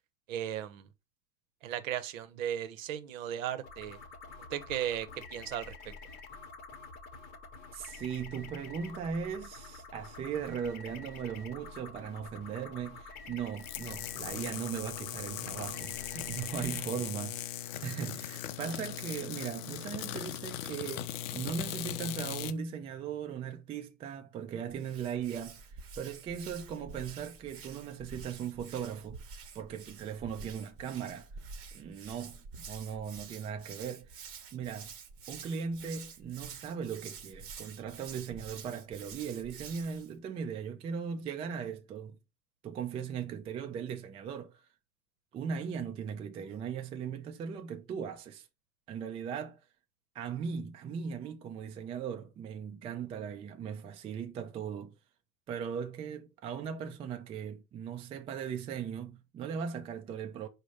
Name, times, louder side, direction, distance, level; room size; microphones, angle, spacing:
voice 1, 0.3-0.9 1.6-4.0 4.5-6.0, right 10 dB, 60° right, 0.8 m, -36 dB
sound 1, 3.6-16.8, left 4 dB, 40° left, 1.0 m, -48 dB
voice 2, 7.7-29.2 29.5-31.3 31.7-34.9 35.3-42.2 42.6-44.7 45.3-48.5 48.9-49.6 50.1-54.9 55.5-60.5, right 7 dB, 15° right, 0.3 m, -38 dB
sound 2, 13.6-22.6, left 12 dB, 60° left, 0.5 m, -39 dB
Hands, 24.7-40.1, right 5 dB, 30° right, 0.9 m, -48 dB
4.9 x 2.2 x 4.8 m
figure-of-eight pair, 85°, 44 cm